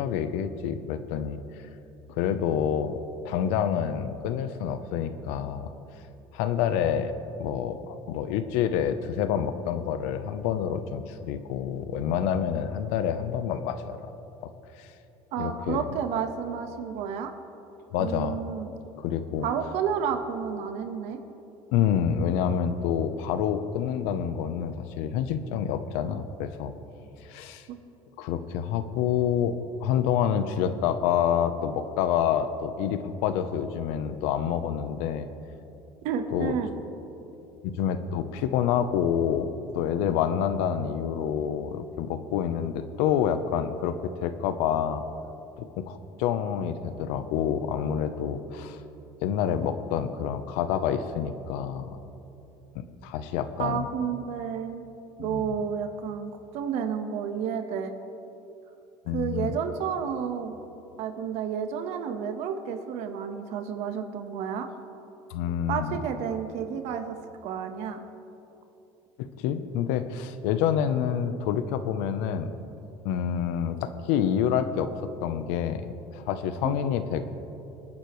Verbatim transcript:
얘기했지 그랬더니 그래도 당장은 끊을 수는 없으니까 한 달에 뭐, 뭐 일주일에 두세 번 먹던 거를 한 번으로 좀 줄이고 웬만하면은 한 달에 한 번만 마셔라. 막 아, 이렇게. 그렇게 말씀하신 거야? 맞아. 음. 그리고 바로 끊으라고는 안 했네. 음, 왜냐하면 또 바로 끊는다는 거는 사실 현실성이 없잖아. 그래서 그렇게 하고 한동안은 줄였다가 또 먹다가 또 일이 바빠져서 요즘에는 또 안 먹었는데 또 요즘에 또 피곤하고 또 애들 만난다는 이유로 이렇게 먹고 있는데 또 약간 그렇게 될까봐 조금 걱정이 되더라고. 아무래도 옛날에 먹던 그런 가다가 있으니까 다시 약간 아, 근데 너 약간 걱정되는 거 이해돼. 그 음, 예전처럼, 아 근데 예전에는 왜 그렇게 술을 많이 자주 마셨던 거야? 빠지게 음, 된 계기가 있었을 거 아니야? 그치? 근데 예전에는 돌이켜보면은 음, 딱히 이유랄 게 없었던 게 사실 성인이 되고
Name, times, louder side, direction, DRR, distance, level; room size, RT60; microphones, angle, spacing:
voice 1, 0.0-1.4 2.1-5.7 6.3-14.1 14.4-14.5 14.8-14.9 15.4-15.9 17.9-18.4 19.0-19.5 21.7-26.7 27.2-27.7 28.2-35.3 36.3-36.5 37.6-45.0 45.6-48.8 49.2-51.9 52.7-53.9 55.2-55.5 59.0-59.6 65.3-66.0 69.2-72.5 73.0-74.9 75.2-77.2, left 8 dB, 80° left, 11 dB, 0.8 m, -28 dB
voice 2, 15.3-17.3 18.0-18.7 19.4-21.2 27.7-27.8 36.0-36.7 53.6-54.8 55.2-57.9 59.1-60.6 61.0-64.7 65.7-68.0 76.6-76.8, right 7 dB, 70° right, 7 dB, 1.3 m, -31 dB
25.0 x 9.7 x 3.2 m, 2.9 s
cardioid pair, 115°, 12 cm